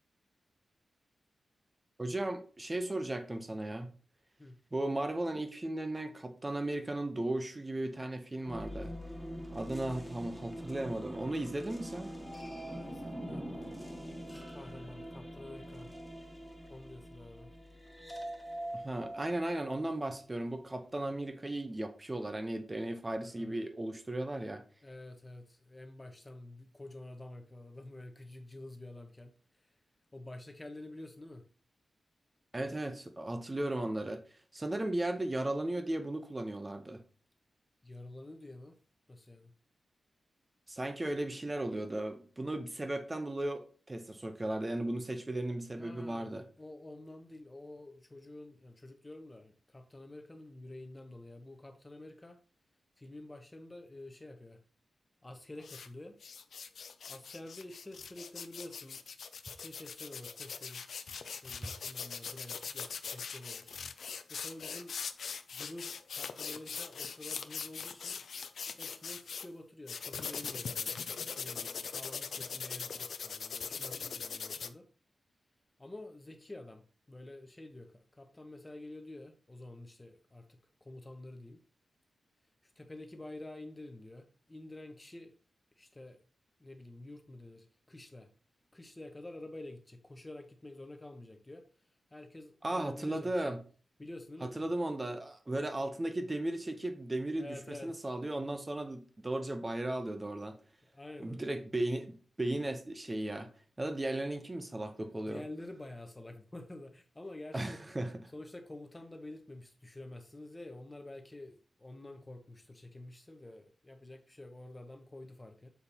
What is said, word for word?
Hocam şey soracaktım sana ya. Hı. Bu Marvel'ın ilk filmlerinden Kaptan Amerika'nın Doğuşu gibi bir tane film vardı. Adını tam hatırlayamadım. Onu izledin mi sen? Kahraman Kaptan Amerika. Onu diyorsun galiba. Ha, aynen aynen ondan bahsediyorum. Bu Kaptan Amerika'yı yapıyorlar. Hani D N A faresi gibi oluşturuyorlar ya. Evet evet. En baştan bir kocaman adam yapıyorlar adam böyle küçücük cılız bir adamken. O baştaki hallerini biliyorsun değil mi? Evet evet hatırlıyorum onları. Sanırım bir yerde yaralanıyor diye bunu kullanıyorlardı. Yaralanıyor diye mi? Nasıl yani? Sanki öyle bir şeyler oluyordu. Bunu bir sebepten dolayı teste sokuyorlardı. Yani bunu seçmelerinin bir sebebi Ha, vardı. o ondan değil. O çocuğun yani çocuk diyorum da Kaptan Amerika'nın yüreğinden dolayı. Yani bu Kaptan Amerika filmin başlarında e, şey yapıyor. Askere katılıyor. Askerde işte sürekli biliyorsun şey testleri olur. Testleri. Testleri olur. Bu tabii bizim Blue Kaptan Amerika o kadar büyük olduğu için hepsine sıkıyor batırıyor. Kapıları bile böyle. Sağlamak yapımları ama zeki adam. Böyle şey diyor. Kaptan mesela geliyor diyor. O zaman işte artık komutanları diyeyim. Şu tepedeki bayrağı indirin diyor. İndiren kişi işte ne bileyim yurt mu denir? Kışla. Kışlaya kadar arabayla gidecek. Koşarak gitmek zorunda kalmayacak diyor. Herkes Aa inmeye çalışıyor. hatırladım. Biliyorsun değil mi? Hatırladım onu da. Böyle altındaki demiri çekip demiri Evet düşmesini evet. sağlıyor. Ondan sonra da doğruca bayrağı alıyordu oradan. Aynen. Direkt beyni, beyin es- şeyi ya. Ya da diğerlerininki mi salaklık oluyor? Diğerleri bayağı salak bu arada. Ama gerçi sonuçta komutan da belirtmemiş düşüremezsiniz diye. Onlar belki ondan korkmuştur, çekinmiştir de yapacak bir şey yok. Orada adam koydu farkı.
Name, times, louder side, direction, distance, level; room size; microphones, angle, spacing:
voice 1, 2.0-3.9 4.7-8.9 9.5-12.2 18.7-24.6 32.5-34.2 34.5-37.0 40.7-46.4 92.6-93.6 94.4-100.6 101.2-103.5 103.8-105.4 107.5-108.1, right 1 dB, 15° right, 0.7 m, -36 dB
sound 1, 8.4-20.3, equal, ahead, 1.2 m, -44 dB
voice 2, 12.6-13.7 14.0-15.9 16.7-17.5 23.2-23.6 24.8-29.3 30.1-31.4 37.8-38.8 39.1-39.5 45.8-52.4 53.0-54.6 55.2-56.2 57.1-59.0 59.6-60.8 61.4-63.7 64.3-64.9 65.5-68.2 68.8-71.0 71.4-74.9 75.8-80.4 80.8-81.6 82.8-85.3 85.8-86.2 86.6-88.3 88.7-91.6 92.1-93.6 94.0-94.7 97.4-98.1 98.3-98.7 100.9-101.4 105.2-107.8 108.3-115.7, left 1 dB, 15° left, 0.8 m, -49 dB
sound 2, 55.6-55.9 56.2-69.5 69.9-74.7, left 6 dB, 70° left, 0.4 m, -41 dB
7.0 x 4.3 x 4.1 m
wide cardioid pair, 165°, 0 cm